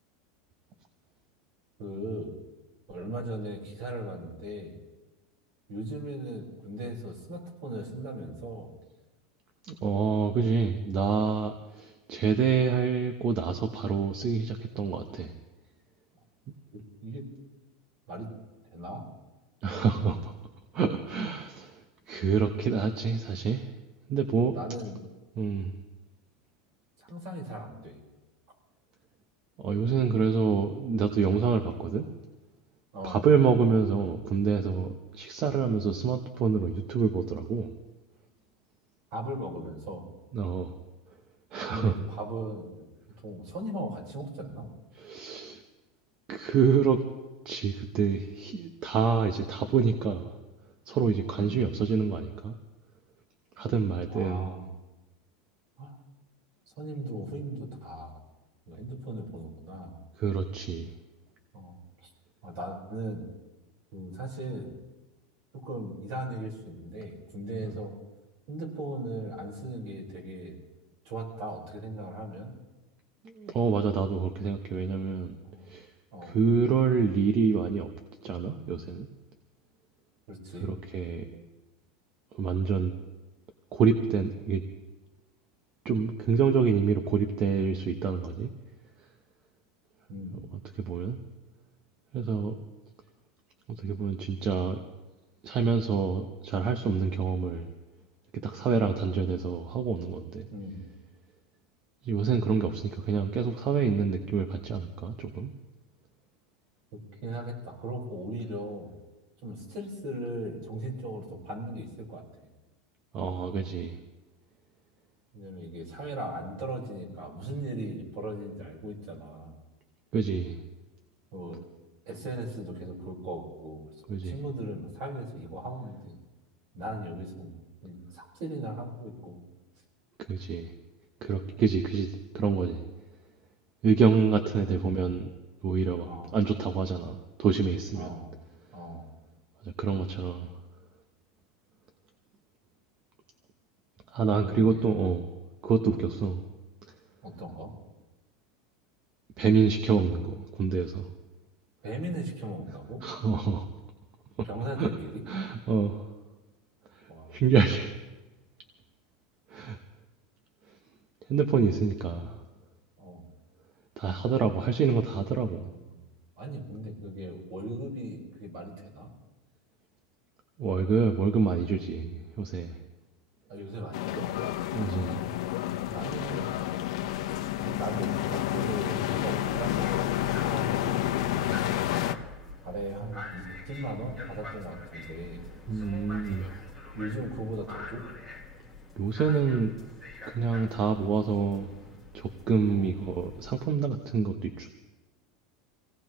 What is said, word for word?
그, 얼마 전에 기사를 봤는데, 요즘에는 군대에서 스마트폰을 쓴다면서, 어, 그지. 나 제대하고 나서 바로 쓰기 시작했던 것 같아. 이게 말이 되나? 그렇긴 하지, 사실. 근데 뭐, 나는 음, 상상이 잘 안 돼. 어, 요새는 그래서 나도 영상을 봤거든? 밥을 어, 먹으면서 군대에서 식사를 하면서 스마트폰으로 유튜브를 보더라고. 밥을 먹으면서, 어, 근데 그 밥은 보통 선임하고 같이 먹지 않나? 그렇지. 그때 히- 다 이제 다 보니까 서로 이제 관심이 없어지는 거 아닐까? 하든 말든. 아, 선임도 후임도 다 핸드폰을 보는구나. 그렇지. 어, 아, 나는 그 사실 조금 이상한 얘기일 수 있는데 군대에서 핸드폰을 안 쓰는 게 되게 좋았다. 어떻게 생각을 하면? 어, 맞아. 나도 그렇게 생각해. 왜냐면 어, 그럴 일이 많이 없잖아, 요새는. 그렇지. 그렇게 완전 고립된, 이게 좀 긍정적인 의미로 고립될 수 있다는 거지. 음, 어떻게 보면. 그래서 어떻게 보면 진짜 살면서 잘 할 수 없는 경험을 이렇게 딱 사회랑 단절돼서 하고 오는 건데. 음. 요새는 그런 게 없으니까 그냥 계속 사회에 있는 느낌을 받지 않을까, 조금? 그렇긴 하겠다. 그러고 오히려 좀 스트레스를 정신적으로 더 받는 게 있을 것 같아. 어, 그지. 왜냐면 이게 사회랑 안 떨어지니까 무슨 일이 벌어지는지 알고 있잖아. 그지. 뭐 에스엔에스도 계속 볼 거고, 그래서 그지. 친구들은 막 사회에서 이거 하고 있는데 나는 여기서 그냥 삽질이나 하고 있고. 그지. 그렇게, 그지, 그지. 그런 거지. 의경 같은 애들 보면 오히려 막 어, 안 좋다고 하잖아. 도심에 있으면. 어, 어, 맞아, 그런 것처럼. 아, 난 그리고 또, 그게 어, 그것도 웃겼어. 어떤 거? 배민 시켜먹는 거, 군대에서. 배민을 시켜 먹는다고? 병사들끼리? 어, 와, 신기하지. 핸드폰이 있으니까 어, 다 하더라고. 할 수 있는 거 다 하더라고. 아니 근데 그게 월급이 그게 말이 되나? 월급, 월급 많이 주지, 요새. 아, 요새 많이 줘? 그지. 나는 나도 그 정도로 상관없다고 달에 한 이십만 원 받았던 것 같은데 음, 요즘 그거보다 더 줘? 요새는 그냥 다 모아서 적금 이거 상품당 같은 것도 있-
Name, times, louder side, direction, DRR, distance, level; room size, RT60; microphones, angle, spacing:
voice 1, 1.8-2.3 2.9-4.8 5.7-8.7 16.7-17.3 18.1-18.3 18.7-19.1 24.4-25.0 27.0-28.0 32.9-33.2 39.1-40.0 41.7-42.9 43.2-44.7 51.4-51.6 54.1-54.7 55.8-56.0 56.8-58.2 58.7-60.0 61.5-62.1 62.4-63.2 63.9-64.7 65.5-68.0 68.5-70.6 71.0-72.5 75.4-75.7 76.1-76.4 80.3-80.7 90.1-90.5 100.5-100.8 107.2-108.9 109.4-112.5 115.3-119.6 121.3-121.6 122.1-123.9 124.2-126.2 126.7-129.4 134.5-134.7 136.0-136.3 137.9-138.3 138.7-139.1 144.3-144.8 145.8-146.0 147.2-147.7 151.8-153.0 154.4-155.2 157.1-157.3 162.2-162.3 163.0-163.3 165.6-166.0 166.4-169.1 173.5-174.6 175.8-176.6 177.6-181.5 182.6-185.5 186.9-188.0 192.7-192.9, right 1 dB, 55° right, 0 dB, 4.7 m, -38 dB
voice 2, 9.6-15.3 19.6-20.3 20.7-21.8 22.1-23.7 24.1-24.5 25.4-25.7 29.6-32.1 33.0-37.7 40.3-40.7 41.5-41.9 44.9-45.6 46.3-47.0 47.4-50.3 50.9-52.5 53.6-54.5 60.2-60.9 73.2-75.4 75.7-75.9 76.2-77.9 78.2-79.1 80.6-81.4 82.3-82.9 83.7-84.6 85.8-88.5 90.8-91.2 92.1-92.6 93.8-94.8 95.4-97.7 98.3-100.5 102.0-105.5 113.1-114.0 120.1-120.6 124.1-124.3 130.2-130.7 131.2-132.8 133.8-135.3 135.6-136.1 136.3-138.1 139.6-140.5 144.1-145.3 145.6-146.4 149.4-151.1 153.0-153.7 154.4-154.5 154.8-154.9 155.3-156.1 156.9-157.9 159.5-159.8 160.7-160.8 161.3-162.4 164.0-165.7 170.6-172.8 174.7-175.2 185.7-186.5 189.0-189.7 190.2-191.7 192.1-194.7, right 5 dB, 30° right, 7 dB, 0.8 m, -27 dB
sound 1, 173.9-182.1, left 13 dB, 80° left, 0.8 m, -30 dB
sound 2, 179.4-193.7, left 2 dB, ahead, 1.5 m, -45 dB
26.0 x 17.0 x 3.1 m, 1.1 s
supercardioid pair, 165°, 3 cm